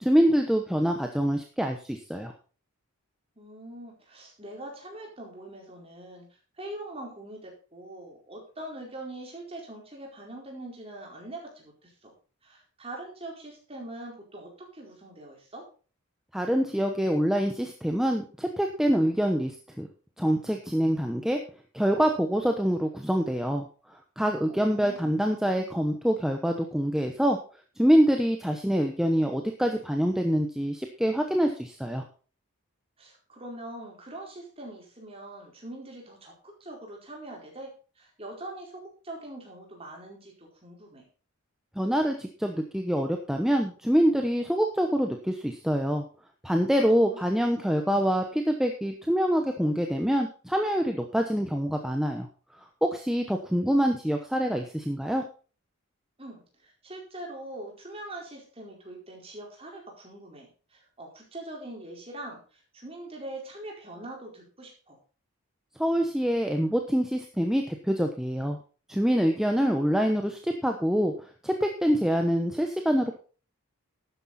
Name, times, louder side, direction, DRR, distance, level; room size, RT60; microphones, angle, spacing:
voice 1, 0.0-2.3 16.3-19.9 20.2-21.4 21.7-23.7 24.2-27.4 27.8-32.0 41.8-46.0 46.4-52.3 52.8-55.2 65.8-68.6 68.9-71.1 71.4-73.2, equal, ahead, 4 dB, 0.9 m, -25 dB
voice 2, 3.4-12.1 12.4-15.7 24.4-25.1 25.6-25.9 33.0-41.1 46.7-47.2 47.7-47.8 56.2-65.0, right 1 dB, 25° right, 0 dB, 4.5 m, -43 dB
12.5 x 9.8 x 4.2 m, 0.37 s
head